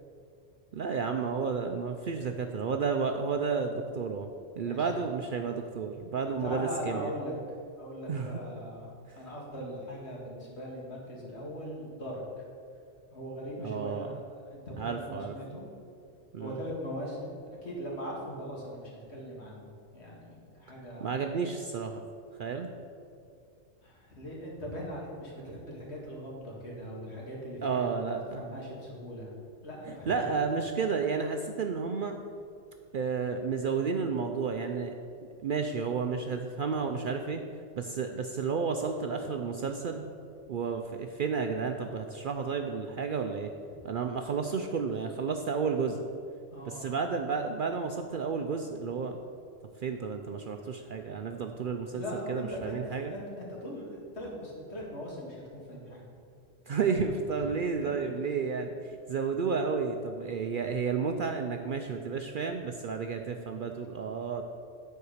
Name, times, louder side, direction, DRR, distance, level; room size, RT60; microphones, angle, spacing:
voice 1, 0.7-4.3 4.6-7.1 8.1-8.4 9.1-9.2 13.6-14.2 14.8-15.3 16.3-16.6 21.0-22.0 22.4-22.7 27.6-28.4 30.1-32.2 32.9-34.9 35.4-37.4 37.8-40.1 40.5-43.5 43.8-46.0 46.7-49.2 49.8-52.0 52.3-53.1 56.7-64.5, right 5 dB, 60° right, 5 dB, 0.6 m, -31 dB
voice 2, 4.5-5.0 6.2-7.4 7.8-8.9 9.2-12.4 13.1-14.2 14.5-15.7 16.4-21.2 23.8-28.0 28.4-29.3 29.6-30.4 46.5-46.9 51.9-52.8 53.1-56.1 57.3-57.5 57.8-57.9, equal, 65° left, -3 dB, 2.3 m, -40 dB
9.7 x 4.6 x 6.5 m, 2.5 s
omnidirectional pair, 1.2 m